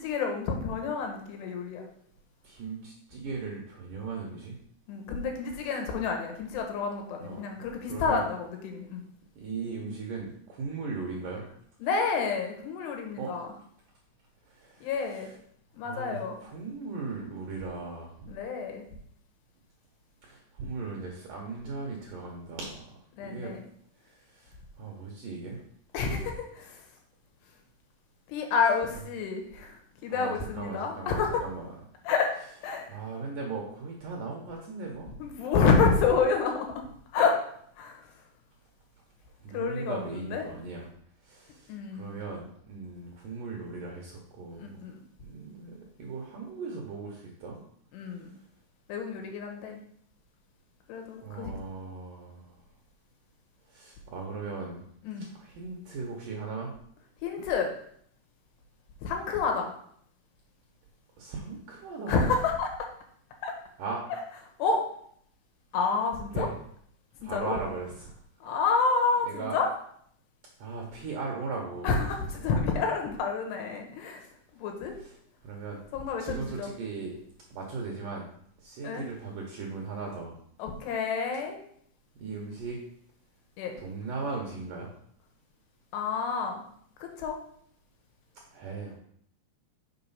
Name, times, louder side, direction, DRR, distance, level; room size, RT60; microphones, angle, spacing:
voice 1, 0.0-1.9 4.9-9.0 11.8-13.5 14.8-15.3 15.7-16.4 18.3-18.9 23.2-23.6 25.9-26.8 28.3-31.4 32.0-32.3 32.6-32.9 35.2-36.7 37.1-37.4 37.8-38.0 39.5-40.4 41.7-42.2 44.6-45.0 47.9-48.3 48.9-49.8 50.9-51.5 55.0-55.3 57.2-57.7 59.0-59.7 62.1-62.7 63.4-63.5 64.1-64.2 64.6-64.9 65.7-66.5 67.2-67.5 68.4-69.7 71.8-74.2 74.6-74.9 75.9-76.7 78.8-79.1 80.6-81.6 83.6-83.8 85.9-86.7 87.0-87.4, left 5 dB, 80° left, 3 dB, 3.2 m, -29 dB
voice 2, 2.4-4.6 7.2-7.5 7.9-8.3 9.4-11.5 13.2-13.3 14.5-15.4 15.8-18.3 20.2-22.9 23.2-23.6 24.0-25.6 30.1-31.7 32.9-35.1 39.4-40.9 41.2-44.8 45.2-47.6 51.2-52.6 53.7-54.9 55.1-56.7 61.2-62.2 63.8-64.0 66.3-66.5 67.2-68.1 69.2-69.6 70.6-72.0 72.3-72.4 75.0-75.2 75.4-75.8 76.2-77.2 77.5-78.3 78.6-80.4 82.2-82.8 83.8-84.9 88.5-89.0, right 4 dB, 70° right, 0 dB, 2.1 m, -38 dB
6.7 x 4.7 x 5.6 m, 0.65 s
omnidirectional pair, 4.9 m